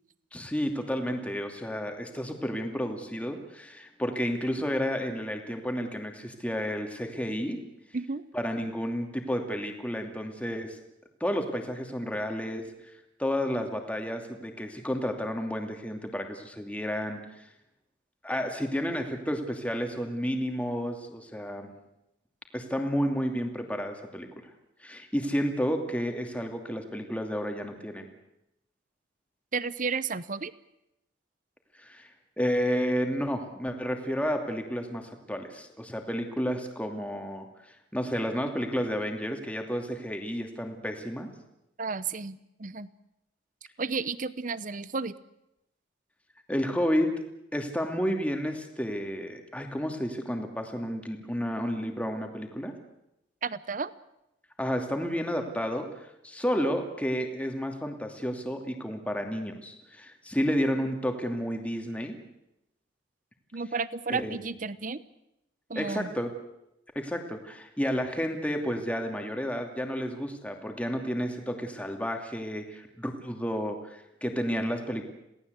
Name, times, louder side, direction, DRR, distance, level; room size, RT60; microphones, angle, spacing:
voice 1, 0.3-7.6 8.3-10.8 11.2-12.7 13.2-17.2 18.2-21.7 22.5-24.3 24.8-28.0 31.7-32.1 32.4-37.5 37.9-41.3 46.5-47.1 47.5-52.7 54.6-55.9 56.2-62.1 64.2-64.4 65.8-66.3 66.9-75.0, equal, 5° left, 4 dB, 2.6 m, -31 dB
voice 2, 7.9-8.2 29.5-30.5 41.8-42.9 43.8-45.1 53.4-53.9 63.5-65.0 65.7-66.1, right 4 dB, 45° right, 17 dB, 0.8 m, -32 dB
27.5 x 18.5 x 8.2 m, 0.87 s
head